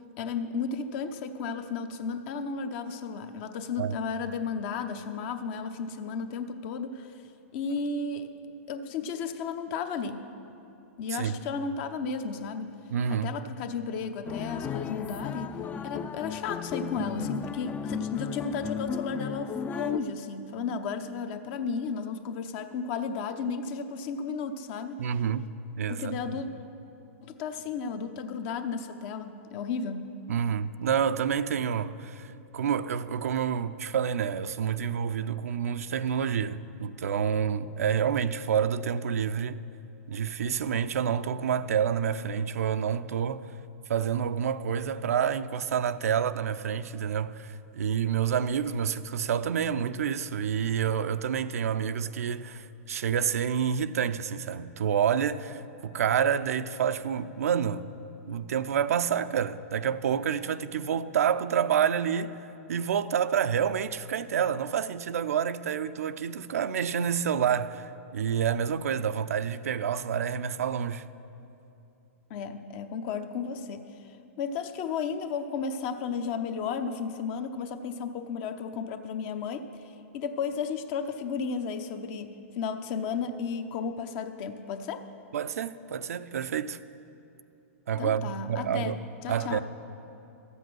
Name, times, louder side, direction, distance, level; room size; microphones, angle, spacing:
voice 1, 0.2-7.1 7.5-8.3 8.7-10.3 11.0-12.7 13.1-15.5 15.8-25.0 25.9-26.5 27.2-30.1 72.3-73.9 74.4-79.7 80.1-85.0 88.0-89.6, left 5 dB, 45° left, 0.8 m, -33 dB
voice 2, 12.9-13.3 25.0-25.5 25.8-26.4 30.3-39.6 40.1-43.5 43.9-57.9 58.3-62.4 62.7-71.0 85.3-86.8 87.9-89.0 89.3-89.6, right 8 dB, 80° right, 0.4 m, -28 dB
sound 1, 14.2-20.0, left 7 dB, 20° left, 0.4 m, -35 dB
13.0 x 8.2 x 6.2 m
hypercardioid pair, 125°, 8 cm